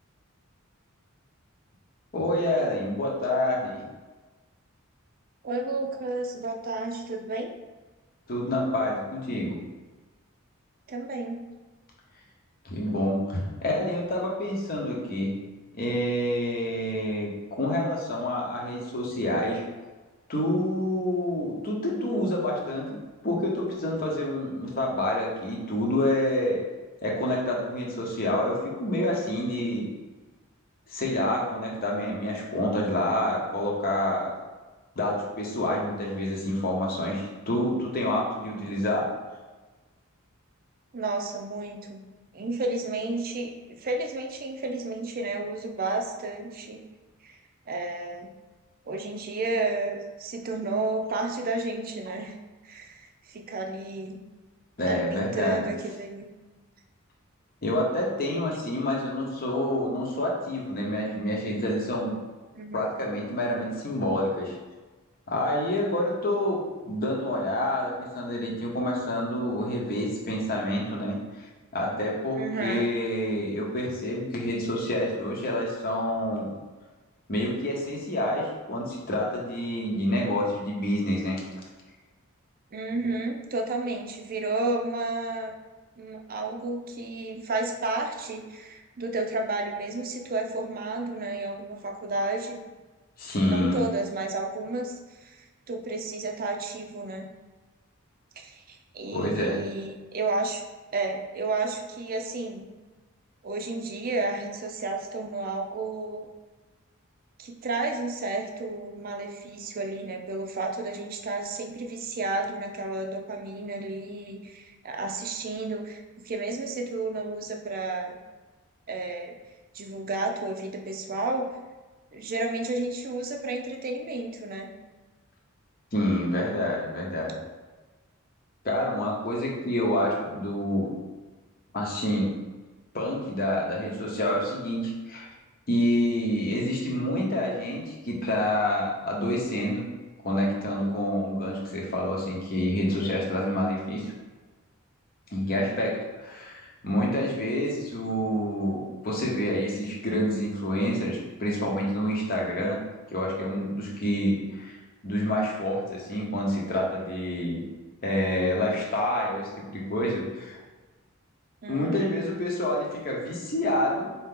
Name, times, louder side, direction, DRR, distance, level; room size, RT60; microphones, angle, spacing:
voice 1, 2.1-3.8 8.3-9.6 12.6-15.3 15.7-19.6 20.3-22.9 23.2-26.6 27.0-29.9 30.9-34.3 35.0-39.1 54.8-55.7 57.6-62.1 62.7-64.5 65.3-71.5 71.7-76.5 77.3-81.4 93.2-93.8 99.1-99.6 125.9-127.3 128.6-130.9 131.7-132.4 132.9-135.3 135.7-139.9 140.2-144.1 145.3-152.8 153.1-154.8 155.0-157.6 158.0-160.6 161.7-164.1, left 1 dB, 45° left, -2 dB, 0.9 m, -28 dB
voice 2, 5.4-7.5 10.9-11.4 40.9-42.0 42.3-46.8 47.2-47.4 47.7-48.3 48.9-52.3 52.6-54.2 54.9-56.3 62.5-62.9 72.3-72.9 82.7-85.5 86.0-92.6 93.4-95.4 95.7-97.3 98.4-100.6 100.9-102.7 103.4-106.3 107.4-118.2 118.9-119.4 119.7-121.5 122.1-124.7 161.6-162.2, right 2 dB, 45° right, 3 dB, 0.5 m, -32 dB
4.4 x 2.9 x 3.7 m, 1.2 s
head